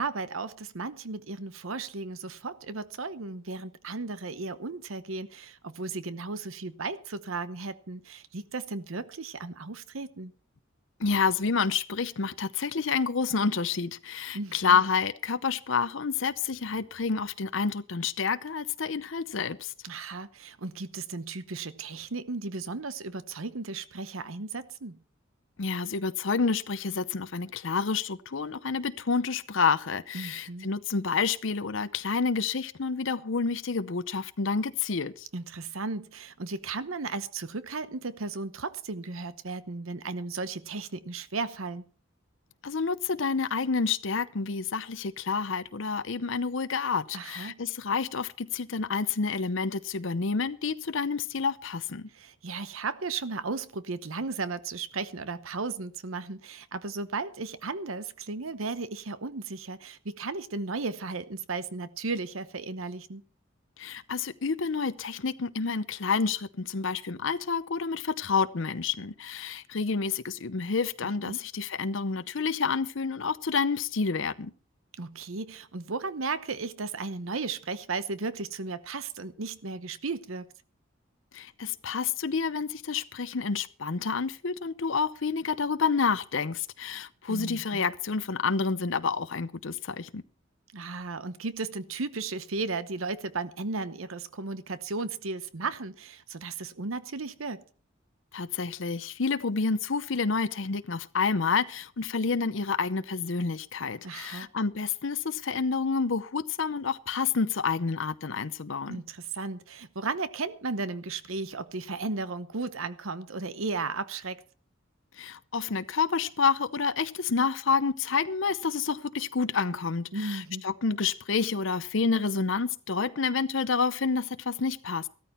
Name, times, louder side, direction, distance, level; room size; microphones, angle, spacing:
voice 1, 0.0-10.3 14.3-14.8 19.8-25.0 30.1-30.7 35.3-41.9 47.1-47.6 52.1-63.2 71.0-71.4 75.0-80.5 87.3-87.9 90.7-97.6 104.0-104.5 108.9-114.4 120.1-120.6, right 3 dB, 85° right, 0.9 m, -35 dB
voice 2, 11.0-19.7 25.6-35.3 42.6-52.1 63.8-74.5 81.3-90.2 98.3-109.0 115.2-125.1, left 5 dB, 70° left, 0.7 m, -29 dB
15.0 x 13.5 x 4.4 m
head